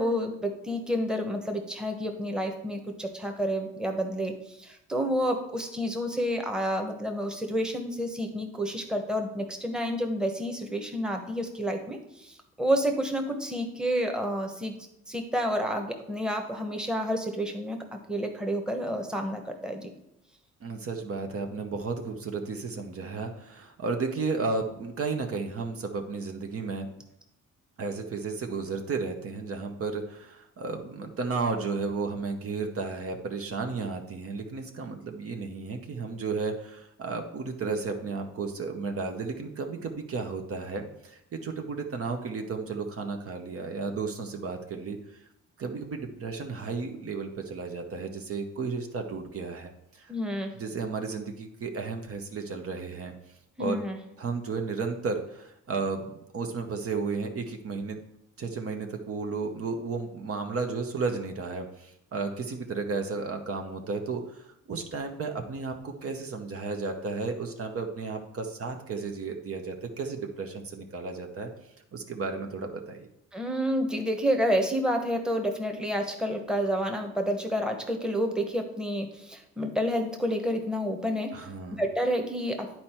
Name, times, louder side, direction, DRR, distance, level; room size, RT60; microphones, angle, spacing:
voice 1, 0.0-14.8 15.1-19.9 50.1-50.5 53.6-54.0 73.3-81.3 81.8-82.7, equal, 5° right, 3 dB, 1.1 m, -29 dB
voice 2, 20.6-26.9 27.8-45.2 45.6-50.1 50.6-53.1 53.6-53.8 54.2-58.0 58.4-71.5 71.9-73.1 81.3-81.8, right 4 dB, 50° right, 4 dB, 0.9 m, -33 dB
9.5 x 4.4 x 4.4 m, 0.82 s
cardioid pair, 90°, 30 cm